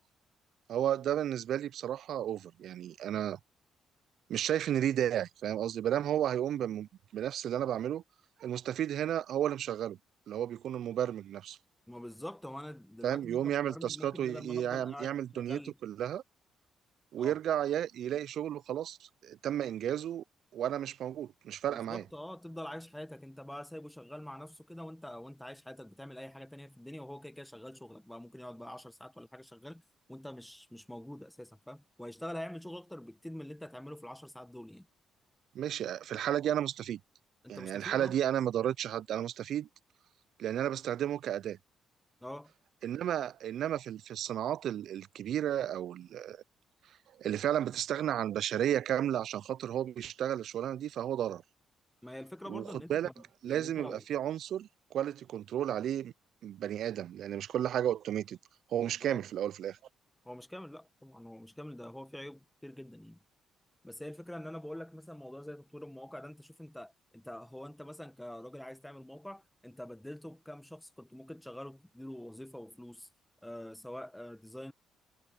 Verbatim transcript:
هو ده بالنسبة لي بصراحة اوفر، يعني انا مش شايف ان ليه داعي. فاهم قصدي؟ مادام هو هيقوم بم- بنفس اللي انا بعمله، المستفيد هنا هو اللي مشغله، اللي هو بيكون المبرمج نفسه. ما بالظبط، هو انا فاهم؟ دلوقتي يقوم مثلا يعمل مبرمج تاسكاته، ممكن ي- بدل ما انا افضل يعم- قاعد يعمل دنيته شغال. كلها، اه ويرجع ي- يلاقي شغله خلاص تم انجازه، وانا مش موجود، مش فارقة معايا. بالظبط، اه تفضل عايش حياتك انت بقى، سايبه شغال مع نفسه كده، وانت وانت عايش حياتك بتعمل اي حاجه تانية في الدنيا، وهو كده كده شغال شغلك بقى، ممكن يقعد بقى عشر ساعات ولا حاجه شغال، وانت مش مش موجود اساسا، فاهم؟ وهيشتغل هيعمل شغل اكتر بكتير من اللي انت هتعمله في ال عشر ساعات دول يعني. ماشي، في الحالة دي انا مستفيد. انت يعني مستفيد الحالة اه. دي انا ما ضرتش حد، انا مستفيد لان انا بستخدمه كأداة. اه انما انما في في الصناعات ال- الكبيره، او ال- اللي فعلا بتستغنى عن بشريه كامله عشان خاطر هو بيشتغل الشغلانه دي، فهو ضرر. ما هي الفكره برضو ان وخد انت بالك، طب طب انت لازم يبقى لو. في عنصر كواليتي كنترول عليه، بني ادم، لان مش كل حاجه اوتوميتد. هو مش كامل اه في الاول وفي الاخر. هو مش كامل، لا طبعا هو مش كامل، ده هو فيه عيوب كتير جدا يعني. بس هي الفكره ان انا بقول لك مثلا موضوع زي تطوير المواقع ده، انت شوف انت انت هو انت مثلا كراجل عايز تعمل موقع، انت بدلته بكام شخص كنت ممكن تشغله تديله وظيفه وفلوس، آه سواء آه ديزاين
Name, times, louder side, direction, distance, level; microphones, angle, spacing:
voice 1, 0.7-3.4 4.3-8.0 8.4-10.0 10.3-11.6 13.0-16.2 17.1-19.0 19.2-20.2 20.5-22.0 35.5-37.0 37.5-39.7 40.4-41.6 42.8-46.4 47.2-51.4 52.5-53.1 53.4-56.1 56.4-58.4 58.7-59.8, right 11 dB, 70° right, 0.3 m, -33 dB
voice 2, 11.9-15.8 17.2-17.4 21.7-29.8 30.1-34.9 37.4-38.2 42.2-42.5 52.0-54.0 59.0-59.3 60.2-63.2 63.8-73.1 73.4-74.7, left 1 dB, 5° left, 1.2 m, -45 dB
cardioid pair, 90°, 0 cm